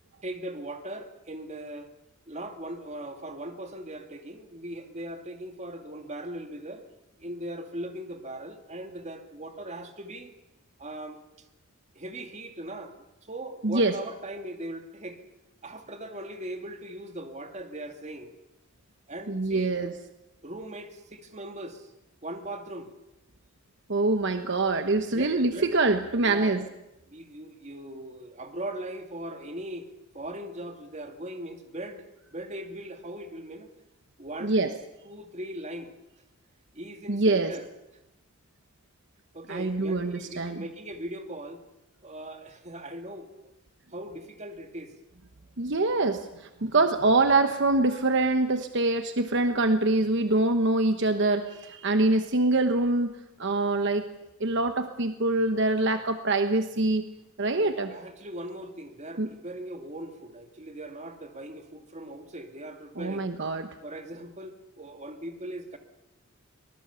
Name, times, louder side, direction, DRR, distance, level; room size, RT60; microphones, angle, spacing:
voice 1, 0.2-1.9 2.3-6.9 7.2-10.3 10.8-11.5 12.0-12.9 13.2-15.2 15.6-18.3 19.1-19.7 20.4-21.9 22.2-22.9 25.1-25.8 26.3-26.6 27.1-29.9 30.1-33.7 34.2-34.7 35.0-35.9 36.7-37.7 39.3-41.6 42.0-43.5 43.9-44.9 57.6-63.3 63.8-65.8, right 1 dB, 35° right, 6 dB, 2.1 m, -39 dB
voice 2, 19.3-19.9 23.9-26.6 34.4-34.7 37.1-37.5 39.5-40.6 45.6-53.1 53.4-54.1 54.4-57.1 57.4-57.9 59.2-59.3 63.0-63.7, right 2 dB, 60° right, 8 dB, 1.1 m, -24 dB
23.5 x 19.5 x 6.9 m, 0.93 s
head